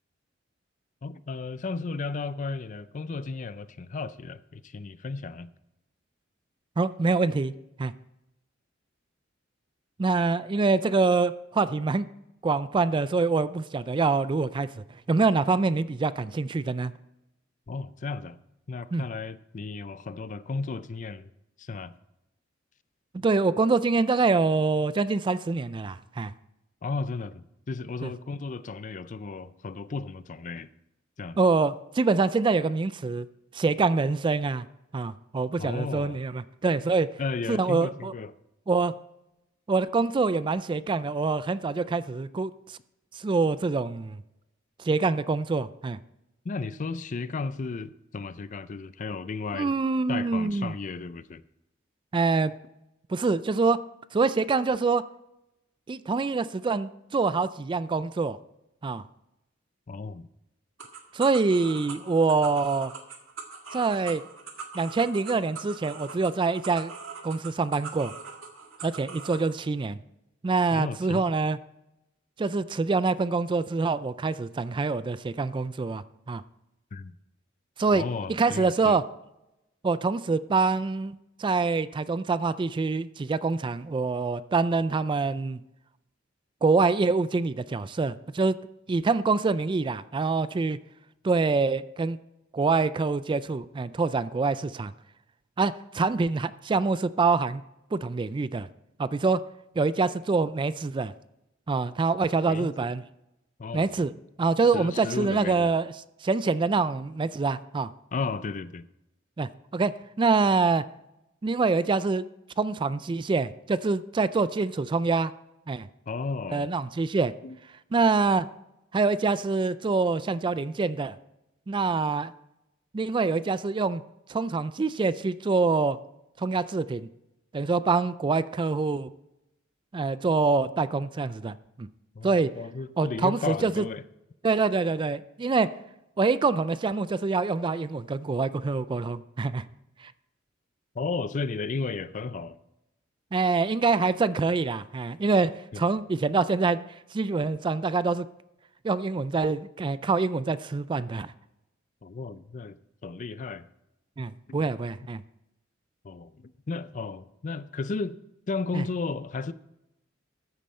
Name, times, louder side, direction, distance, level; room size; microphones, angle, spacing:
voice 1, 1.0-5.5 17.7-18.4 18.7-21.3 21.6-21.9 26.8-30.7 31.2-31.4 35.6-36.2 37.2-38.3 46.4-49.7 50.1-51.4 59.9-60.3 70.7-71.2 76.9-77.1 77.9-79.0 102.5-102.9 103.6-104.1 104.6-105.7 108.1-108.9 116.1-116.7 117.4-117.6 132.2-134.0 141.0-142.6 145.7-145.8 152.0-153.7 154.5-154.6 155.0-155.1 156.0-158.2 158.5-159.5, left 4 dB, 40° left, 0.4 m, -34 dB
voice 2, 6.8-7.5 7.8-7.9 10.0-12.1 12.4-16.9 18.9-19.0 23.1-26.3 28.0-28.1 31.4-33.3 33.5-34.7 34.9-37.1 37.5-38.1 38.7-38.9 39.7-42.8 43.1-44.2 44.8-46.0 49.5-50.7 52.1-52.5 53.1-53.8 54.1-55.0 55.9-58.4 58.8-59.0 61.1-62.9 63.7-64.2 64.7-66.9 67.2-68.1 68.8-70.0 70.4-71.6 72.4-76.4 77.8-78.0 78.3-79.0 79.8-85.6 86.6-88.6 88.9-90.8 91.2-92.2 92.5-94.9 95.6-97.6 97.9-98.7 99.0-99.4 99.8-101.1 101.7-103.0 103.7-104.1 104.4-105.9 106.2-107.9 109.4-109.9 110.2-110.8 111.4-112.3 112.6-115.3 115.7-115.9 116.5-117.3 117.9-118.5 118.9-121.1 121.7-122.3 122.9-124.0 124.3-126.0 126.4-127.1 127.5-129.1 129.9-131.9 132.2-132.5 133.0-133.8 134.4-135.7 136.2-139.6 140.0-140.1 143.3-148.3 148.8-151.3 154.2-155.2 158.7-158.8, right 4 dB, 25° right, 0.3 m, -25 dB
sound 1, 60.8-69.5, right 5 dB, 90° right, 1.8 m, -42 dB
14.0 x 9.0 x 4.3 m
head